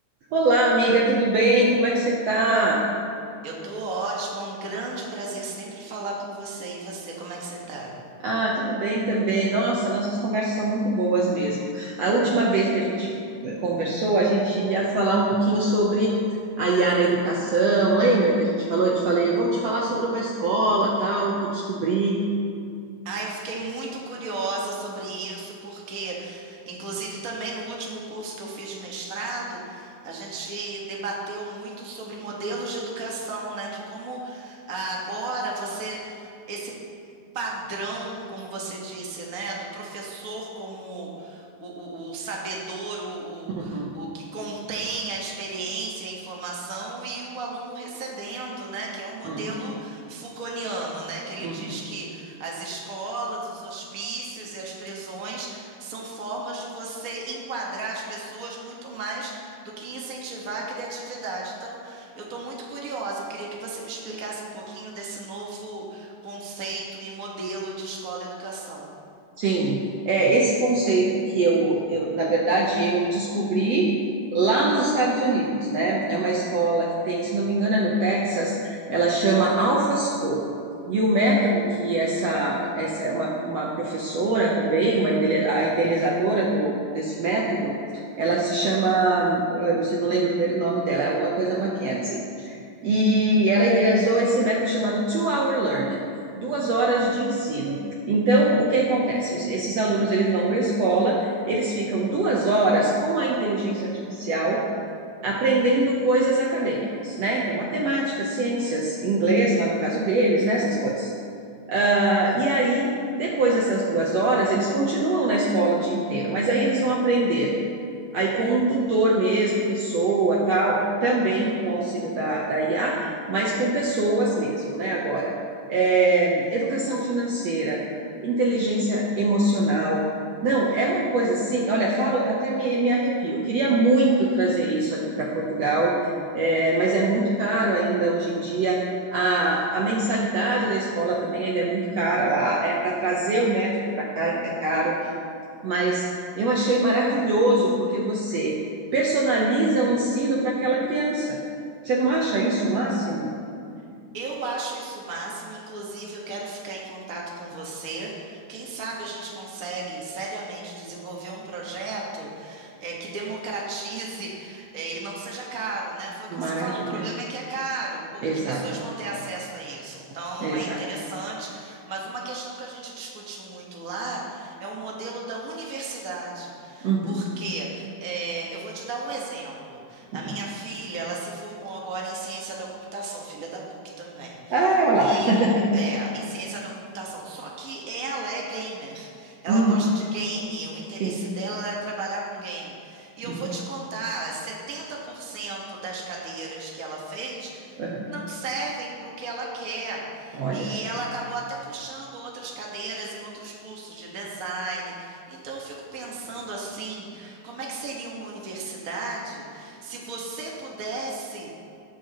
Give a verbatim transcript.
Olá, amiga, tudo bem? Como é que você tá? Eu tô ótima, um grande prazer sempre falar com você. E você, como é que você tá? Ah, tudo bem também. Nossa, nossas conversas são muito boas mesmo. A última vez que a gente eh, conversou, a gente ia falar um pouquinho sobre a I A na educação. Lembra que a gente falou? Eu te falei, eu vou te falar sobre uma escola, tal, que eu descobri. Ah, eu fiquei muito curiosa sobre isso, porque, inclusive, também no último curso que eu fiz de mestrado, a gente debateu muito sobre modelos de educação, né? De como agora você, esse padrão, como você disse, né? Do professor como o, o- o sabedor, o, Uhum. o, o que contém a experiência, a informação, e o aluno recebendo, né? Que é um modelo Uhum. Foucaultiano, né? Que ele diz Uhum. que as escolas, os hospícios e as prisões são formas de você enquadrar as pessoas muito mais do que incentivar a criatividade. Então, eu estou muito curiosa, eu queria que você me explicasse um pouquinho desse novo conceito e modelo de escola e educação. Sim, é esse conceito que eu, eu, na verdade, eu descobri lá nos Estados Unidos, né? É uma escola que tem, se não me engano, é no Texas, ela chama AlphaSchool. E o método que essa, essa é uma, uma professora que veio, uma idele- a idealizadora do, desse método, ela se chama, eu não lembro o nome dela, é alguma coisa Mackenzie. E ela idealizou esse método chamado Two-Hour Learning, duas horas de ensino. Então, o que acontece? Esses alunos eles vão para a escola, eles ficam duas horas com a inteligência artificial aprendendo coisas acadêmicas, né? Então, matemática, ciências, inglês, lá no caso deles, né? Essas coisas. Ah, e aí, depois dessas duas horas, eles continuam na escola o dia inteiro, mas aí eles vão aprender aí com um tutor mesmo, pessoa, tal, também com o auxílio da, da I A, mas com pessoas mesmo, né? Agora, é, educação financeira, inteligência emocional. Não, é uma coisa assim, olha, falo, até me, me arrepio. Eu queria muito trazer isso aqui para Portugal, é, mas é muito caro ainda hoje em dia. A, a mensalidade da escola também ainda é muito cara lá, é, para trazer o método para cá é caro, mas eu achei maravilhoso porque você personaliza o ensino para aquela criança. Você não acha isso o máximo? Eu acho isso o máximo, inclusive eu quero ficar em contato com você. Quem sabe a gente consegue seriamente desenvolver um projeto eh, que democratize eh, e não seja caro, né? Foi o que você falou, o Maravilha. problema é que é caro, poucas pessoas Exato, vão ter acesso a isso. Então é exato. interessante, mas uma questão que a gente discutiu muito lá é o modelo da universidade. Uhum, Porque eh, eu vou te dar um exemplo. A minha filha, ela se formou agora em ciência da computação, filha da P U C também. Ah, olha lá. E é, em ciência da computação. Só que ela é gamer. Ela gosta de Uhum, game. O interesse sim. dela é trabalhar com game. E eu vou te Uhum, contar, setenta por cento das cadeiras que ela fez uhum. não servem para o que ela quer. Olha E só. ela acabou até puxando outras cadeiras em outros cursos de design. Então eu fico pensando assim, como é que seria uma universidade se você pudesse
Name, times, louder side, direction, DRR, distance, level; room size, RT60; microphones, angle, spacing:
voice 1, 0.3-2.8 8.2-13.1 13.4-16.1 16.6-22.2 43.7-43.9 49.2-49.6 51.4-51.8 69.4-73.9 74.3-80.4 80.9-96.0 96.4-104.6 105.2-111.1 111.7-112.9 113.2-117.5 118.1-123.0 123.3-125.3 125.7-127.8 128.2-130.1 130.4-138.8 139.1-144.9 145.6-146.0 146.3-148.6 148.9-151.4 151.8-153.3 166.3-167.0 168.2-168.6 170.4-170.8 176.8-177.2 180.2-180.3 184.5-185.8 189.5-189.8 191.0-191.2 193.2-193.5 197.8-198.1 200.3-200.7, right 2 dB, 70° right, -3 dB, 1.6 m, -23 dB
voice 2, 3.4-7.9 23.0-36.7 37.3-68.9 154.1-184.5 184.9-211.6, right 3 dB, 50° right, -3 dB, 1.0 m, -34 dB
19.5 x 7.5 x 3.0 m, 2.5 s
omnidirectional pair, 4.0 m